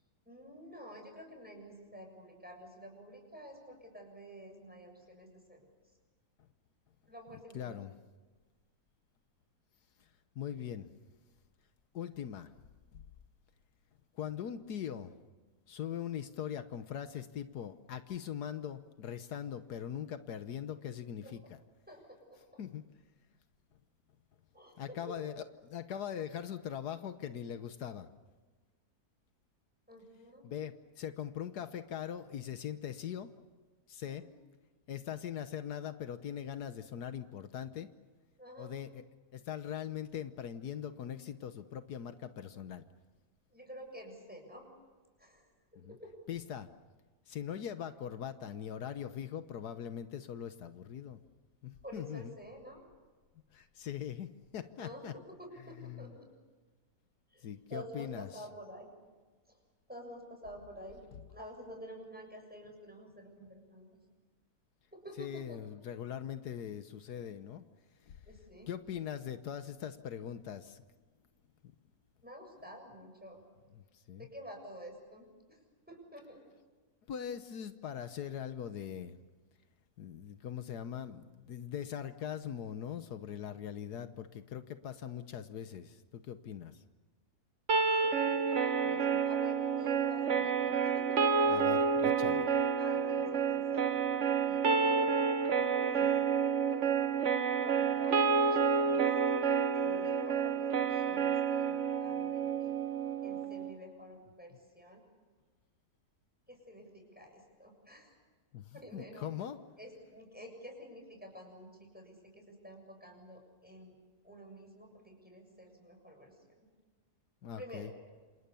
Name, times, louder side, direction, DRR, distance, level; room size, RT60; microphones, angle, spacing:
voice 1, 0.3-5.7 7.1-7.8 21.2-21.3 21.9-22.6 24.5-25.2 29.9-30.5 34.1-34.3 38.4-38.7 43.5-44.6 45.2-46.1 51.8-52.8 54.8-56.3 57.3-58.9 59.5-59.6 59.9-61.0 61.3-63.9 64.9-65.6 68.3-68.7 72.2-73.4 74.2-75.6 75.9-76.4 88.0-91.8 92.8-94.2 94.5-95.1 95.6-96.3 97.6-99.4 99.7-102.8 103.2-105.0 106.5-108.2 108.7-109.3 109.8-114.0 114.2-116.7 117.6-117.9, equal, 5° right, 2 dB, 7.2 m, -50 dB
voice 2, 7.5-7.9 10.3-10.9 11.9-12.5 12.9-13.0 14.1-15.1 15.7-21.6 22.6-22.8 24.8-28.1 30.4-33.3 33.9-34.3 34.9-37.9 38.6-39.0 39.3-42.8 45.8-46.0 46.3-46.7 47.3-51.2 51.6-52.3 53.5-55.1 55.8-56.2 57.4-58.4 65.2-67.6 68.0-68.2 68.7-70.8 73.7-74.3 77.1-79.2 80.0-86.8 91.5-92.5 108.5-109.6 117.4-117.9, left 9 dB, 80° left, 10 dB, 1.6 m, -41 dB
sound 1, 87.7-103.7, right 6 dB, 50° right, 1.3 m, -29 dB
28.0 x 28.0 x 7.0 m, 1.3 s
omnidirectional pair, 1.7 m